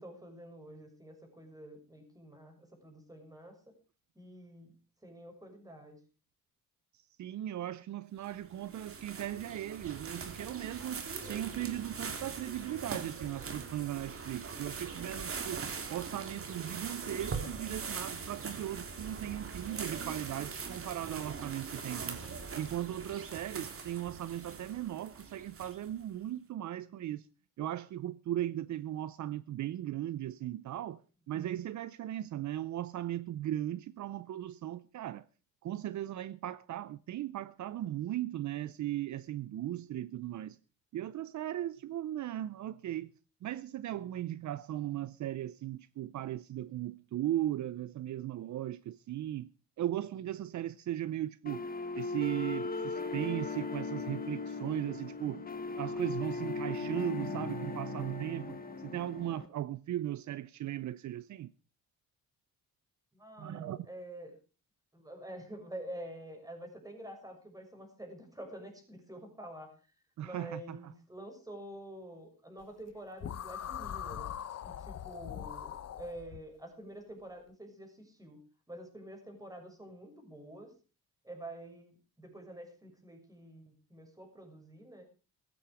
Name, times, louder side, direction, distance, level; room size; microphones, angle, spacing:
voice 1, 0.0-3.7 4.1-4.7 5.0-6.0 63.1-64.3 64.9-69.8 70.2-74.3 74.6-78.4 78.7-80.7 81.2-85.0, right 1 dB, 10° right, 6.4 m, -48 dB
voice 2, 6.9-22.2 22.6-27.3 27.6-31.0 31.3-35.3 35.6-40.6 40.9-43.1 43.4-49.5 49.8-51.7 52.0-55.5 55.8-61.5 63.4-63.9 70.2-70.8, right 13 dB, 65° right, 0.6 m, -37 dB
sound 1, 8.2-26.0, right 5 dB, 45° right, 3.3 m, -42 dB
sound 2, 51.5-59.5, left 3 dB, 30° left, 1.8 m, -38 dB
sound 3, 73.2-76.4, left 10 dB, 55° left, 0.9 m, -41 dB
16.0 x 12.5 x 4.9 m
cardioid pair, 105°, 31 cm